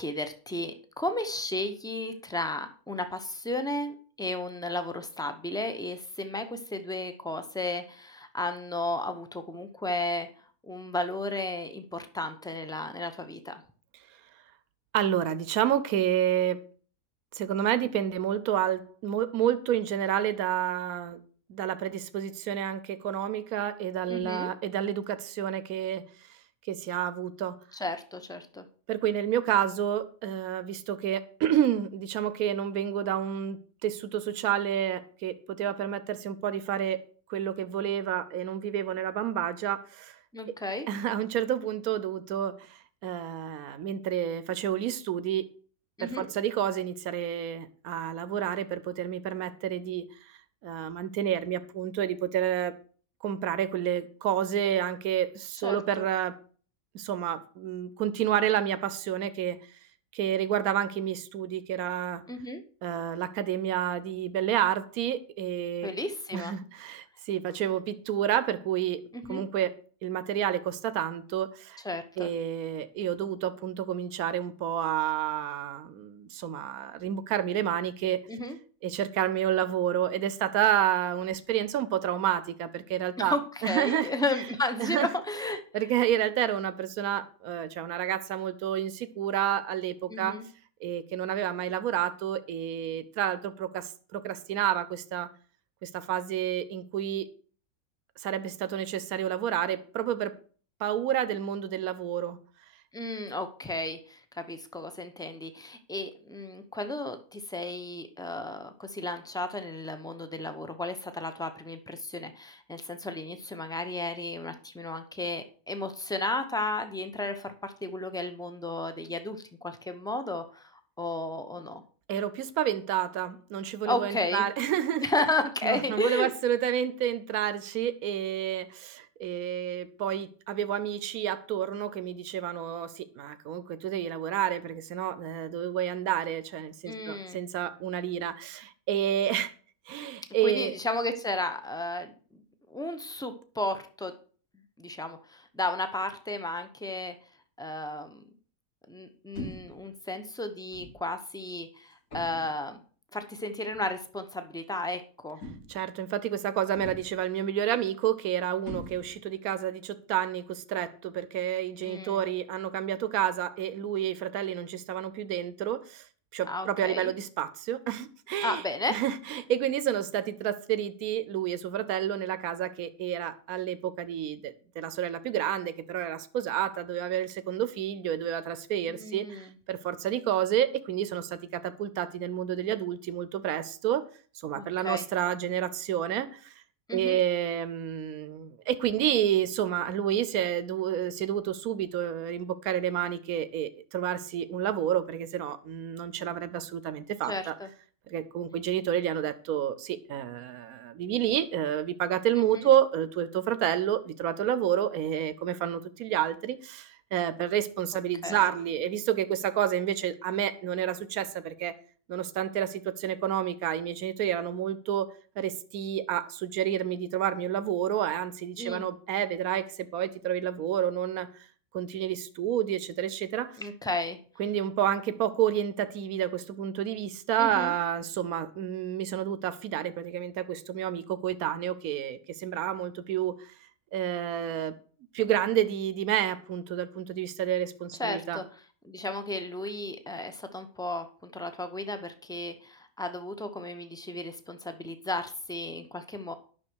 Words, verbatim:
Chiederti come scegli tra una passione e un lavoro stabile e se mai queste due cose hanno avuto comunque un valore importante nella nella tua vita. Allora, diciamo che secondo me dipende molto al mo molto in generale da dalla predisposizione anche economica e Mh-mh. dal e dall'educazione che che si ha avuto. Certo, certo. Per cui nel mio caso, ehm, visto che diciamo che non vengo da un tessuto sociale che poteva permettersi un po' di fare quello che voleva e non vivevo nella bambagia, e Okay. a un certo punto ho dovuto, ehm, mentre facevo gli studi, per Mh-mh. forza di cose iniziare a lavorare per potermi permettere di, ehm, mantenermi appunto e di poter comprare quelle cose anche solo Certo. per insomma, mhmm, continuare la mia passione che che riguardava anche i miei studi, che era, Mh-mh. ehm, l'Accademia di Belle Arti e Bellissimo. sì, facevo pittura, per cui Mh-mh. comunque il materiale costa tanto, Certo. ehm, e ho dovuto appunto cominciare un po' a mhmm, insomma, rimboccarmi le maniche Mh-mh. e cercarmi un lavoro ed è stata un'esperienza un po' traumatica perché in realtà Okay, immagino. perché in realtà ero una persona uhm, cioè una ragazza molto insicura all'epoca Mh-mh. e che non aveva mai lavorato e tra l'altro procas procrastinava questa questa fase in cui sarebbe stato necessario lavorare proprio per paura del mondo del lavoro. Mh, okay, capisco cosa intendi. E, mhmm, quando ti sei, uhm, così lanciata nel mondo del lavoro, qual è stata la tua prima impressione? Nel senso, all'inizio magari eri un attimino anche emozionata di entrare a far parte di quello che è il mondo degli adulti in qualche modo o o no? Ero più spaventata, non ci volevo entrare. Okay. No, Okay. non volevo assolutamente entrarci, e e poi avevo amici attorno che mi dicevano: "Sì, ma comunque tu devi lavorare perché se no, ehm, dove vuoi andare? Cioè nel senso Mh. senza una lira". E Quindi e diciamo che c'era, uhm, un supporto, diciamo, da una parte, ma anche, uhm, mh mhmm, un senso di quasi, uhm, farti sentire una responsabilità, ecco. certo, infatti questa cosa me la diceva il mio migliore amico, che era uno che è uscito di casa a diciotto anni costretto perché i Mh. genitori hanno cambiato casa e lui e i fratelli non ci stavano più dentro, cio Ah, proprio a livello di okay. spazio. Ah, bene. E quindi sono stati trasferiti lui e suo fratello nella casa che era all'epoca di de della sorella più grande, che però era sposata, doveva avere il secondo figlio e doveva trasferirsi Mh. per forza di cose, e quindi sono stati catapultati nel mondo degli adulti molto presto, insomma per la Okay. nostra generazione. Mh-mh. Ehm, e quindi insomma lui si è dovu ehm, si è dovuto subito, ehm, rimboccare le maniche e trovarsi un lavoro perché se no, mhmm, non ce l'avrebbe assolutamente fatta, Certo. perché comunque i genitori gli hanno detto: "Sì, ehm, vivi lì, ehm, vi pagate il Mh-mh. mutuo, uhm, tu e tuo fratello, vi trovate un lavoro, ehm, come fanno tutti gli altri", ehm, per Okay. responsabilizzarli. E visto che questa cosa invece a me non era successa perché, nonostante la situazione economica, i miei genitori erano molto restii a suggerirmi di trovarmi un lavoro e anzi Mh. dicevano: "Eh, vedrai che se poi ti trovi il lavoro non continui gli studi", eccetera, eccetera. Okay. Quindi un po' anche poco orientativi da questo punto di Mh-mh. vista, insomma, mhmm, mi sono dovuta affidare praticamente a questo mio amico coetaneo che che sembrava molto più ehm, più grande di di me, appunto, dal punto di vista delle Certo, responsabilità. diciamo che lui, ehm, è stato un po' appunto la tua guida perché ha dovuto, come mi dicevi, responsabilizzarsi in qualche mo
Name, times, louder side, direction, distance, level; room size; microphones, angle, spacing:
voice 1, 0.0-10.3 10.6-13.6 24.1-24.5 27.8-28.6 40.3-40.9 46.0-46.3 55.6-55.8 62.3-62.6 65.8-66.5 69.1-69.4 71.8-72.3 78.3-78.6 83.2-85.8 90.1-90.5 102.9-121.8 123.9-124.5 125.0-126.3 136.9-137.4 140.4-142.4 142.7-144.1 144.8-147.1 147.6-148.2 148.9-152.8 153.1-155.4 161.9-162.2 166.4-167.1 168.4-169.0 178.9-179.5 184.5-185.1 186.9-187.2 197.2-197.7 202.4-202.7 208.2-208.5 218.6-218.8 223.6-224.2 227.4-227.7 238.0-246.3, left 2 dB, 5° left, 0.6 m, -33 dB
voice 2, 14.9-16.6 17.3-21.2 21.5-26.4 26.7-27.6 28.9-37.0 37.3-40.2 40.9-45.5 46.0-52.8 53.2-56.4 56.9-59.6 60.1-62.2 62.8-65.9 66.3-69.0 69.3-69.7 70.0-71.8 72.2-78.2 78.8-83.4 83.6-84.1 84.8-85.1 85.7-90.4 90.8-95.3 95.8-97.3 98.2-100.3 100.8-102.4 122.1-125.0 125.6-139.5 139.9-140.7 155.7-166.1 166.3-168.6 168.9-184.0 184.4-186.5 186.9-197.5 198.1-211.7 212.1-221.5 221.7-223.6 224.4-233.5 233.9-234.7 235.1-238.4, right 11 dB, 80° right, 1.2 m, -29 dB
sound 1, 149.4-149.8 150.7-151.0 152.1-152.6 153.7-153.9 155.4-155.9 156.7-157.3 158.7-159.3, left 1 dB, 70° left, 3.2 m, -41 dB
10.0 x 6.1 x 6.2 m
omnidirectional pair, 1.5 m